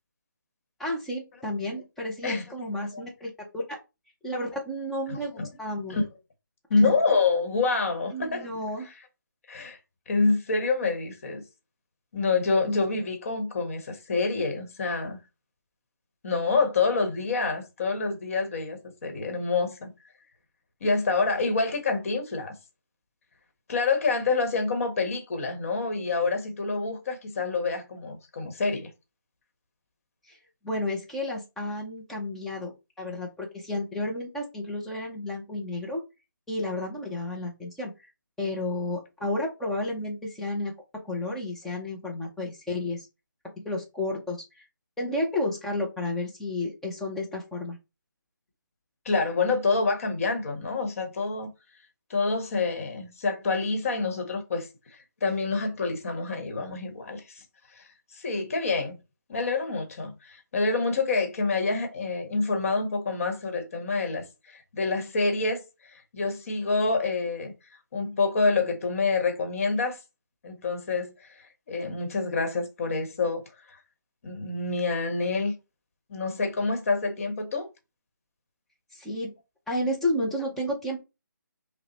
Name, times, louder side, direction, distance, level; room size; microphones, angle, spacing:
voice 1, 0.8-3.8 4.2-6.0 6.8-6.9 8.1-8.9 12.7-12.8 30.2-30.4 30.6-36.0 36.5-37.9 38.4-43.1 43.6-44.7 45.0-47.8 78.9-79.4 79.7-81.0, left 1 dB, ahead, 0.4 m, -32 dB
voice 2, 5.1-5.5 5.9-6.1 6.7-8.5 8.9-9.0 9.5-9.8 10.1-11.4 12.1-15.2 16.2-19.9 20.8-22.5 23.7-28.9 49.0-51.5 52.1-59.0 59.3-67.5 67.9-70.0 70.4-73.4 73.7-73.8 74.2-75.5 76.1-77.7, left 3 dB, 40° left, 1.0 m, -27 dB
5.7 x 2.0 x 2.9 m
figure-of-eight pair, 160°, 11 cm